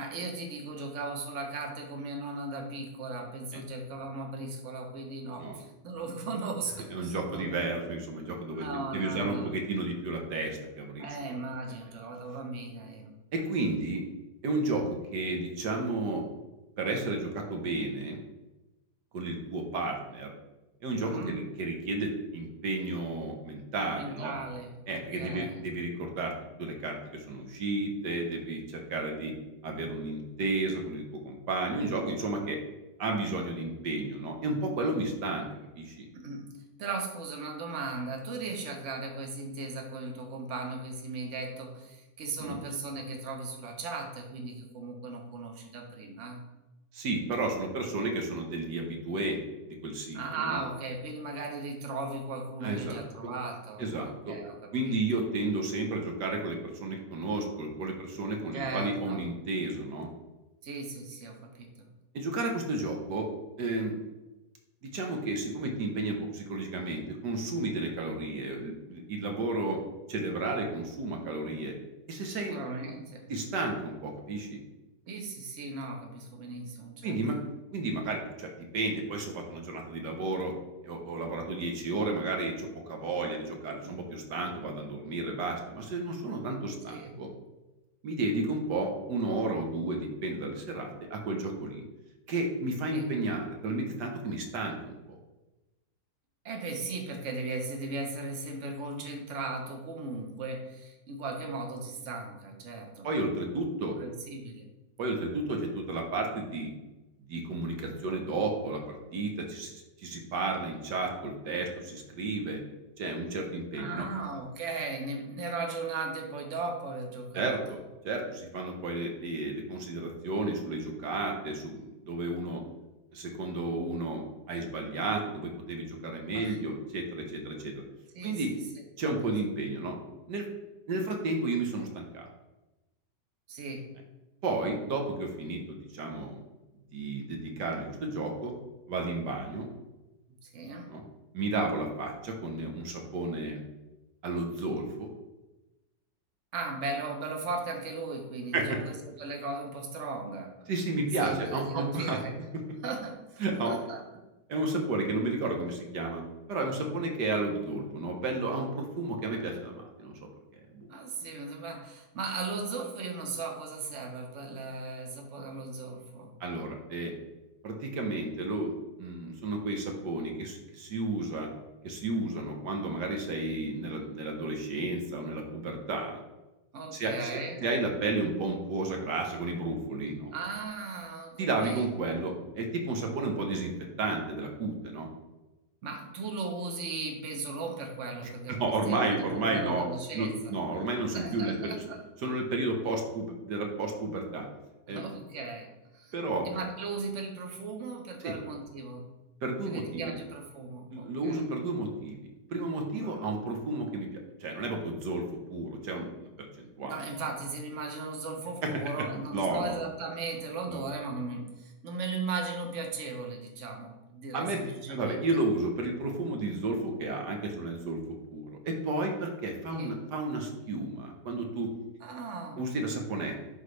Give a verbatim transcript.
Ma io ti dico giocavo sulla carta con mia nonna da piccola, penso Eh. giocavamo a briscola, quindi no, Mh. non lo È conosco. un gioco diverso, insomma, un gioco dove de No, devi no, usare un no. pochettino di più la testa che a Eh, briscola. immagino, giocavo da bambina io. E quindi è un gioco che, diciamo, per essere giocato bene con il tuo partner, è un gioco che Mh-mh. ri che richiede impegno mentale, no, Mentale, eh, perché devi eh. devi ricordarti tutte le carte che sono uscite, devi cercare di avere un'intesa con il tuo compagno, un gioco insomma che ha bisogno di impegno, no, e un po' quello mi stanca, capisci? Mh-mh. Però scusa, una domanda: tu riesci a creare questa intesa con il tuo compagno, che sì mi hai detto che sono Mh. persone che trovi sulla chat, quindi che comunque non conosci da prima? Sì, però sono persone che sono degli habitué di quel sito, Ah, no? okay, quindi magari ritrovi qualcuno che hai già Esatto, trovato. Okay, ho esatto. Quindi capito. io tendo sempre a giocare con le persone che conosco, con le persone con le quali ho Certo. un'intesa, no? Sì, sì, sì, ho capito. E giocare a questo gioco, ehm, diciamo che siccome ti impegna un po' psicologicamente, consumi delle calorie, il il lavoro cerebrale consuma calorie e se sei Sicuramente. ti stanca un po', capisci? Sì, sì, sì, no, capisco benissimo, Quindi ma certo. quindi magari cioè dipende, poi se ho fatto una giornata di lavoro e ho ho lavorato dieci ore, magari c'ho poca voglia di giocare, sono un po' più stanco, vado a dormire e basta, ma se non sono tanto Sì. stanco, mi dedico un po', un ora o due, dipende dalle serate, a quel gioco lì, che mi fa Sì. impegnare talmente tanto che mi stanca un po'. Eh beh sì, perché devi esse devi essere sempre concentrato, comunque in qualche modo ti stanca, Poi certo, oltretutto comprensibile. poi oltretutto c'è tutta la parte di di comunicazione dopo la partita, ci si ci si parla in chat col testo, si scrive, c'è un certo impegno, no? Ah, okay, ne ne ragionate poi dopo aver giocato. Certo, certo, si fanno poi le le le considerazioni sulle giocate, su dove uno secondo uno hai sbagliato, dove potevi giocare meglio, eccetera, eccetera, eccetera. Sì, sì, Quindi sì. c'è un po' di impegno, no, nel nel frattempo io mi sono stancato. Sì. Eh. Poi dopo che ho finito, diciamo, di dedicarmi a questo gioco, vado in bagno Sì. no, mi lavo la faccia con un sapone allo zolfo. Ah, bello bello forte anche lui, quindi diciamo che son quelle cose un po' strong. Sì, sì, mi Sì, piace, ha un ha un capire. ha un è un sapore che non mi ricordo come si chiama, però è un sapone che è allo zolfo, no, bello ha un profumo che a me piace da matti, non so perché, boh. Ah sì, mi sembra ma allo zolfo io non so a cosa serve quel sapone allo zolfo. Allora, ehm, praticamente lo mhmm, sono quei saponi che s che si usa che si usano quando magari sei nella nell'adolescenza o nella pubertà, se ha se se Okay. hai la pelle un po' untuosa, grassa, con i brufoli, no Ah, ho ti lavi con capito. quello, è tipo un sapone un po' disinfettante della cute, no? Ma tu lo usi penso non per quello, perché No, forse ormai eri ancora ormai no, no nell'adolescenza. no, ormai non son più nel perio s sono nel periodo post pub della post pubertà. Ehm, Okay. E però ma lo usi per il profumo o per quale Sì, motivo? per due Perché ti piace motivi. il profumo? L lo uso Okay. per due motivi. Primo motivo, ha Mh. un profumo che mi pia cioè non è proprio zolfo puro, c'è una No, percentuale. infatti se mi immagino lo zolfo puro, non No, so no. esattamente l'odore, No. ma non mi non me lo immagino piacevole, diciamo, A direi me eh vabbè, io semplicemente. lo uso per il profumo di zolfo che ha, anche se non è zolfo puro, e poi perché fa un Sì. fa una schiuma quando tu Ah. usi la saponetta.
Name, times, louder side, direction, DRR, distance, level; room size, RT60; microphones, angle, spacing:
voice 1, 0.0-7.4 8.5-9.5 11.0-13.1 21.0-21.4 23.9-25.6 36.1-36.5 36.8-46.4 50.1-55.0 58.5-59.2 60.6-61.9 72.3-73.3 75.1-77.4 83.7-84.0 86.9-87.1 92.9-93.1 96.4-103.1 103.8-104.7 113.7-117.8 126.3-126.6 127.5-127.6 128.1-128.4 128.8-129.3 133.5-133.9 140.4-140.9 146.5-150.5 151.2-152.3 152.8-154.0 160.9-166.3 176.7-177.6 180.3-181.8 185.8-190.5 191.1-192.0 194.9-196.1 196.4-199.1 199.7-201.4 203.0-203.4 206.8-215.2 219.7-219.9 222.0-222.6, right 3 dB, 50° right, 3 dB, 1.1 m, -37 dB
voice 2, 6.9-11.4 13.3-14.0 14.4-16.2 16.8-18.2 19.1-20.3 20.8-24.3 24.9-26.3 26.6-29.3 29.6-32.6 33.0-35.5 35.8-36.1 42.4-42.6 46.9-49.4 49.6-50.6 52.6-53.3 53.8-54.4 54.7-60.1 62.1-63.3 63.6-63.9 64.8-69.8 70.1-71.7 72.1-72.6 73.3-74.6 77.0-77.4 77.7-80.5 80.8-87.3 88.0-91.8 92.3-95.2 103.0-104.0 105.0-106.7 107.3-112.6 113.0-114.1 117.3-117.8 118.0-122.6 123.1-127.7 128.2-128.5 129.0-130.0 130.3-130.5 130.9-132.3 134.4-136.4 136.9-138.5 138.9-139.7 140.9-141.0 141.3-143.6 144.2-145.1 148.5-148.8 150.7-152.2 153.4-153.7 154.5-156.2 156.5-160.1 160.7-160.9 166.4-167.1 167.6-168.7 169.0-171.5 171.8-176.2 176.9-177.3 177.6-180.3 181.4-183.7 184.0-185.1 188.2-189.9 190.1-191.8 192.2-194.5 194.9-195.0 196.1-196.5 198.2-198.4 199.4-200.1 200.9-202.2 202.5-204.1 204.4-207.0 208.6-209.8 210.6-210.8 214.3-214.6 214.9-218.0 218.3-221.7 222.6-223.4, right 2 dB, 70° right, 2 dB, 1.5 m, -32 dB
10.5 x 4.1 x 3.2 m, 1.0 s
omnidirectional pair, 2.0 m